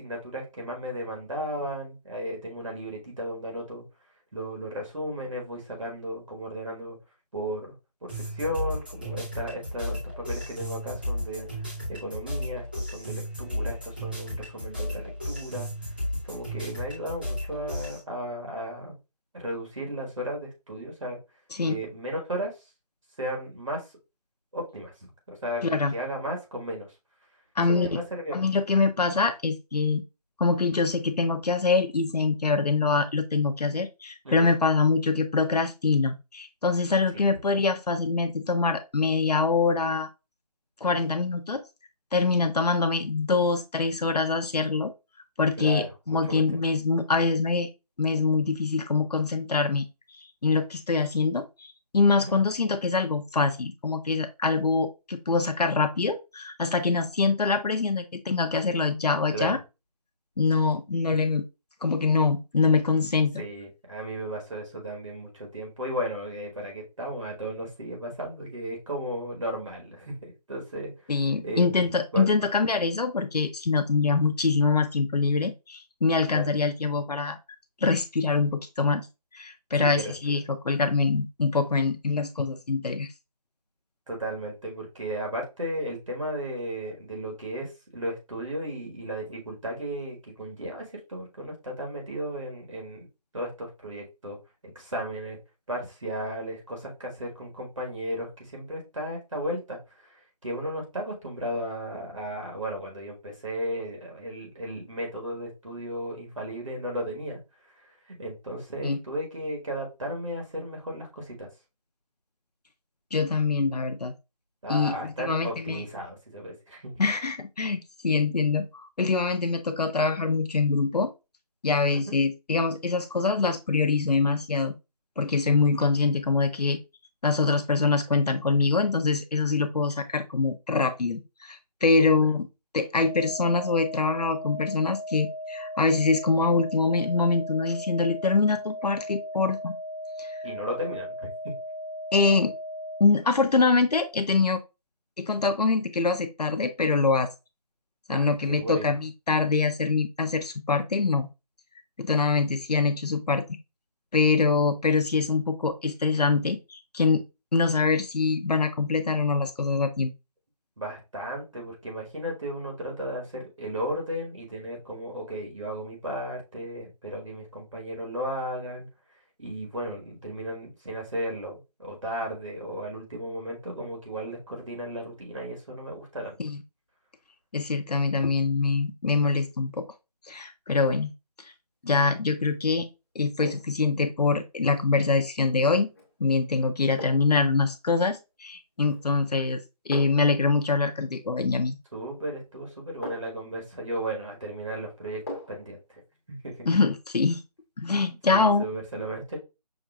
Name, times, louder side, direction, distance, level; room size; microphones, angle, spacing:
voice 1, 0.0-3.8 4.3-7.0 7.3-7.7 8.0-15.7 16.2-18.9 19.3-21.2 21.6-22.5 23.2-23.9 24.5-24.9 25.3-26.9 27.7-28.4 34.2-34.5 37.1-37.3 45.6-46.6 52.2-52.3 59.3-59.6 63.4-71.1 71.4-72.4 74.1-74.2 76.3-76.5 79.8-80.1 84.1-93.1 93.3-94.4 94.6-95.4 95.7-111.5 114.6-116.9 121.9-122.1 132.0-132.1 140.4-141.5 148.1-149.0 160.8-168.9 169.4-176.4 191.9-196.0 196.3-196.6 198.1-199.4, equal, 50° right, 1.4 m, -35 dB
sound 1, 8.1-18.0, left 1 dB, 15° right, 0.9 m, -34 dB
voice 2, 25.6-25.9 27.6-28.0 28.3-30.0 30.4-40.1 40.8-41.6 42.1-44.9 45.4-47.7 48.0-49.9 50.2-59.6 60.4-61.4 61.8-63.4 71.1-77.4 77.8-79.1 79.3-83.1 108.8-109.0 113.1-114.1 114.7-115.8 117.0-121.1 121.6-124.7 125.2-126.8 127.2-132.5 132.7-139.7 140.2-140.4 142.1-142.5 143.0-144.6 145.2-147.3 148.1-151.3 152.0-153.4 154.1-157.2 157.5-160.1 176.4-176.6 177.5-179.9 180.3-181.1 181.4-181.5 181.8-182.9 183.1-185.9 186.2-189.6 189.9-191.8 196.7-197.4 197.8-198.7, left 4 dB, 80° left, 0.7 m, -24 dB
sound 2, 133.0-143.0, equal, 40° left, 0.6 m, -37 dB
Glass cup pick up put down on wood table, 181.8-182.2 183.4-183.8 185.9-186.1 187.0-187.4 188.8-189.2 189.9-190.4 192.0-192.1 193.0-193.5 195.3-195.7 196.1-196.2, left 1 dB, 20° left, 1.4 m, -40 dB
6.0 x 2.6 x 2.3 m
figure-of-eight pair, 180°, 20 cm